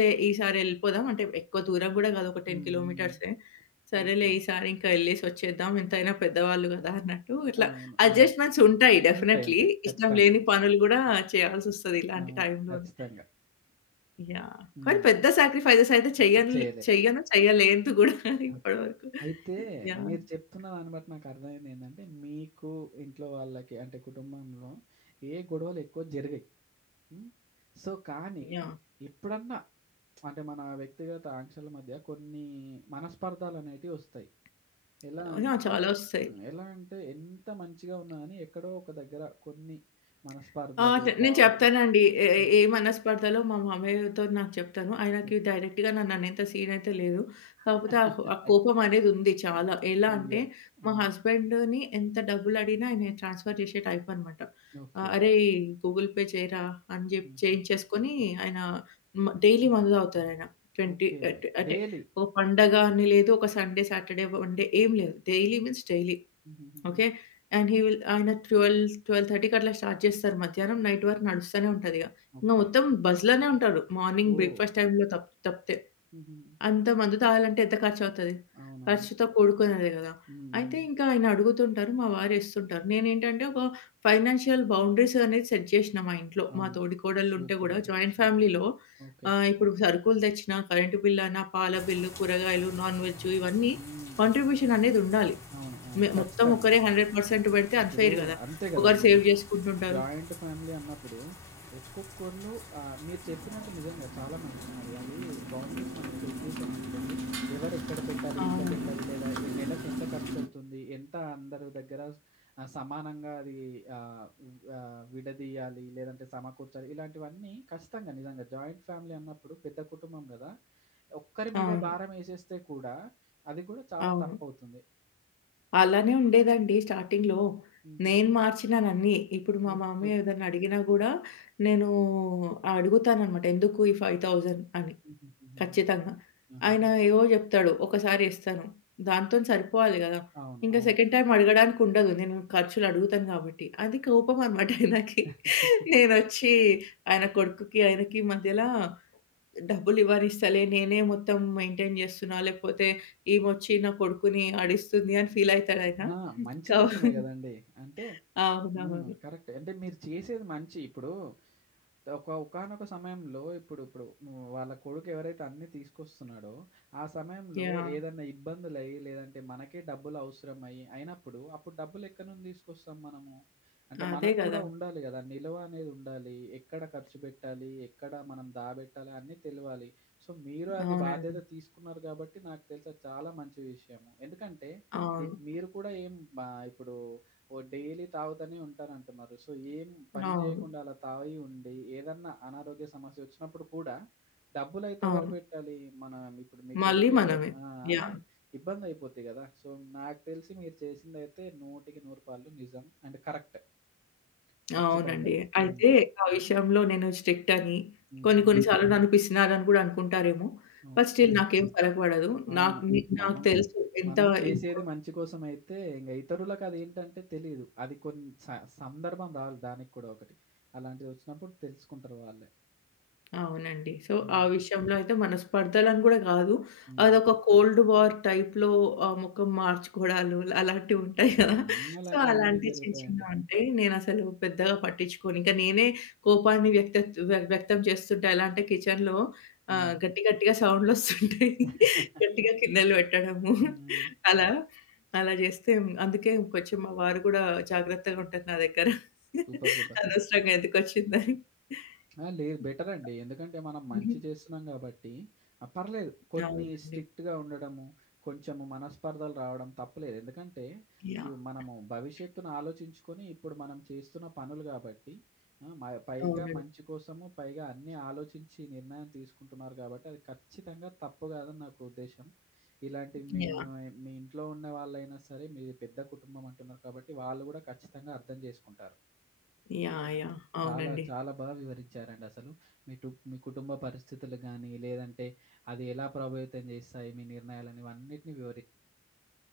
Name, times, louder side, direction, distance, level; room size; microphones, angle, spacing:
voice 1, 0.0-3.4 3.9-12.9 14.2-19.2 19.8-20.2 28.5-28.7 35.3-36.4 40.8-50.5 50.8-54.5 54.9-58.8 59.1-60.5 60.8-61.8 62.2-66.2 66.8-67.3 67.5-72.1 72.4-75.8 76.6-78.4 78.9-80.2 80.5-88.8 89.2-93.8 94.2-95.4 95.9-98.4 98.8-100.0 108.4-108.9 121.5-121.9 124.0-124.4 125.7-127.6 128.0-135.0 135.6-136.2 136.6-140.3 140.6-149.0 149.6-156.1 156.4-157.1 158.4-159.1 167.6-168.0 174.0-174.6 180.8-181.2 184.9-185.4 190.1-190.6 195.0-195.3 196.7-197.5 197.8-198.2 204.7-207.9 208.2-210.6 211.0-214.8 223.3-239.4 239.7-244.7 245.1-249.0 249.3-251.4 251.7-251.9 253.9-254.2 256.4-256.6 256.9-257.0 261.0-261.3 266.2-266.6 273.3-273.7 279.7-281.1, left 8 dB, 80° left, 0.3 m, -26 dB
voice 2, 2.5-3.2 3.9-4.4 7.6-8.3 9.1-9.7 10.1-10.3 12.1-13.2 14.8-15.1 16.5-16.8 18.5-18.6 19.2-26.4 27.1-27.3 27.7-28.6 29.0-29.6 30.2-34.3 35.0-35.9 36.3-39.8 40.2-41.6 45.2-45.3 47.6-47.7 50.1-50.4 50.8-51.1 54.7-55.2 57.2-57.4 60.9-62.0 66.5-67.0 72.3-72.7 74.2-74.6 76.1-76.6 78.5-79.1 80.3-80.9 86.5-86.8 87.2-87.8 89.0-89.3 93.7-94.2 95.5-96.7 97.9-99.2 99.8-123.1 123.4-124.8 127.8-128.5 129.7-130.1 135.0-135.8 136.5-136.9 140.3-141.0 145.2-145.3 156.0-158.2 158.8-161.6 162.1-184.8 185.2-194.1 194.5-198.2 198.5-203.4 204.9-205.3 205.6-205.9 208.1-208.4 210.8-211.3 212.5-212.8 213.1-213.5 214.0-220.2 220.7-222.5 224.2-224.5 226.9-227.1 231.5-233.3 239.7-240.0 241.6-242.0 243.6-244.1 249.5-249.9 252.2-255.5 255.7-265.2 265.6-270.2 270.5-278.9 279.9-280.2 280.6-288.6, right 2 dB, 35° right, 0.4 m, -41 dB
sound 1, 91.7-110.4, left 2 dB, 15° left, 0.6 m, -48 dB
Motorcycle, 103.2-110.5, right 1 dB, 70° right, 0.8 m, -37 dB
4.9 x 2.1 x 4.2 m
head